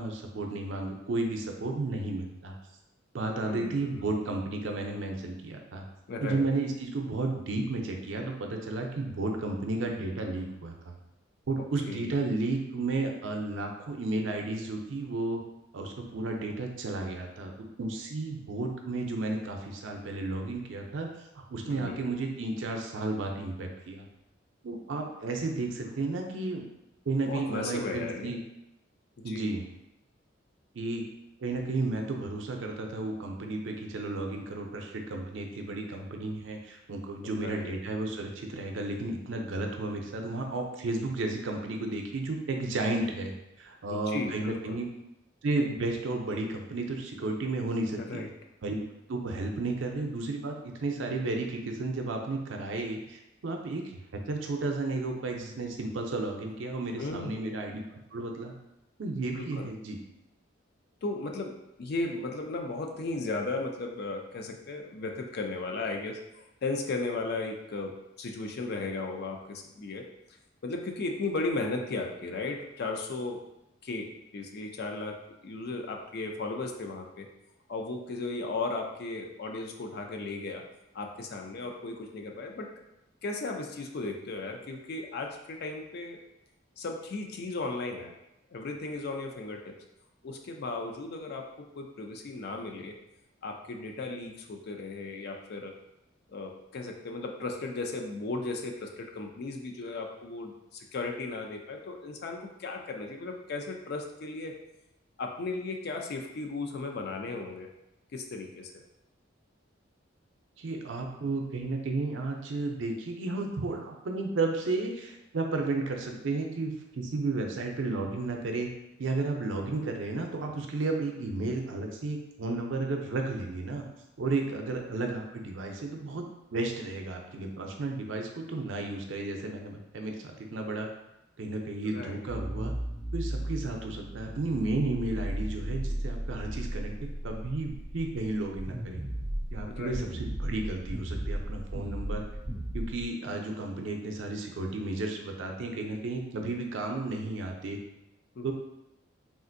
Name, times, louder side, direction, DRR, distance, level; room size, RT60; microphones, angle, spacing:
voice 1, 0.0-2.5 3.1-5.9 6.2-10.9 11.5-15.4 15.7-21.1 21.3-24.1 24.6-26.6 27.1-28.4 29.2-29.6 30.7-31.0 31.4-43.3 43.6-44.9 45.4-48.2 48.6-48.8 49.1-54.0 54.3-58.5 59.0-60.0 110.6-118.7 119.0-123.9 124.2-126.2 126.5-130.9 131.4-132.7 133.1-136.9 137.2-139.0 139.5-142.3 142.7-147.8 148.4-148.5, right 2 dB, 75° right, 2 dB, 0.5 m, -33 dB
voice 2, 3.5-3.9 6.1-6.4 11.8-12.2 21.7-22.0 27.2-28.3 29.2-29.5 37.2-37.7 43.9-44.8 48.0-48.3 56.9-57.5 59.3-59.7 61.0-70.1 70.6-73.4 73.8-77.3 77.7-80.6 80.9-82.7 83.2-86.2 86.8-88.1 88.5-89.7 90.2-93.0 93.4-95.7 96.3-104.6 105.2-107.7 108.1-108.7 119.8-119.9 124.5-124.6 131.9-132.2 139.7-140.0 148.4-148.5, left 3 dB, 55° left, 3 dB, 0.4 m, -36 dB
sound 1, 132.3-143.0, right 1 dB, 10° right, 0.3 m, -35 dB
3.6 x 2.5 x 2.5 m, 0.87 s
head